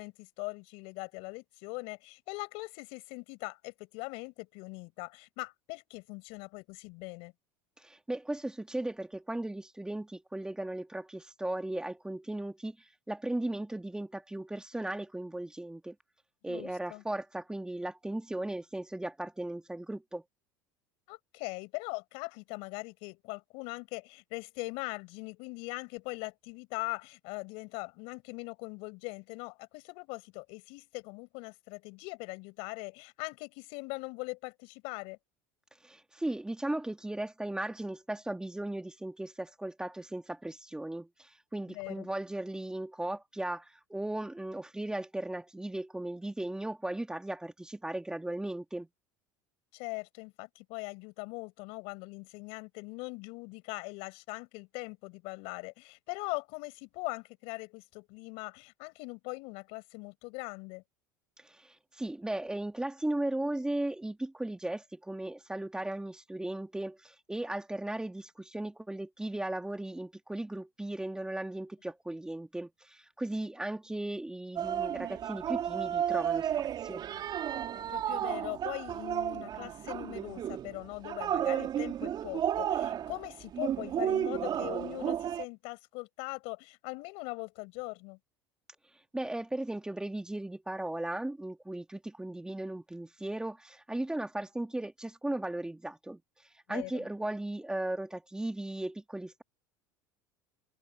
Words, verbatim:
eventi storici legati alla lezione e la classe si è sentita effettivamente più unita. Ma perché funziona poi così bene? Beh, questo succede perché quando gli studenti collegano le proprie storie ai contenuti, l'apprendimento diventa più personale e coinvolgente e eh, Giusto. rafforza quindi l'attenzione e il senso di appartenenza al gruppo. Okay, però capita magari che qualcuno anche resti ai margini, quindi anche poi l'attività, uhm, diventa anche meno coinvolgente, no, a questo proposito esiste comunque una strategia per aiutare anche chi sembra non voler partecipare? Sì, diciamo che chi resta ai margini spesso ha bisogno di sentirsi ascoltato senza pressioni, quindi Vero. coinvolgerli in coppia o mm, offrire alternative come il disegno può aiutarli a partecipare gradualmente. Certo, infatti poi aiuta molto, no, quando l'insegnante non giudica e lascia anche il tempo di parlare. Però come si può anche creare questo clima anche in un po' in una classe molto grande? Sì, beh, ehm, in classi numerose i piccoli gesti come salutare ogni studente e alternare discussioni collettive a lavori in piccoli gruppi rendono l'ambiente più accogliente. Così anche i mm, ragazzini più timidi trovano spazio. È proprio vero. Poi in una classe numerosa però, no, dove magari il tempo è poco, come si può poi fare in modo che ognuno si senta ascoltato almeno una volta al giorno? Beh, ehm, per esempio brevi giri di parola, in cui tutti condividono un pensiero, aiutano a far sentire ciascuno valorizzato. Anche Vero. ruoli, ehm, rotativi e piccoli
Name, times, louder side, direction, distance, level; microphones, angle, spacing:
voice 1, 0.0-7.3 16.5-17.0 21.1-35.2 41.7-42.1 49.7-60.8 77.9-88.2 96.7-97.1, left 28 dB, 70° left, 5.7 m, -41 dB
voice 2, 7.8-15.9 16.4-20.2 35.8-48.9 61.4-77.0 89.1-96.2 96.7-99.4, right 1 dB, 5° right, 2.2 m, -37 dB
sound 1, 74.6-85.4, right 10 dB, 45° right, 3.4 m, -33 dB
hypercardioid pair, 90°, 11 cm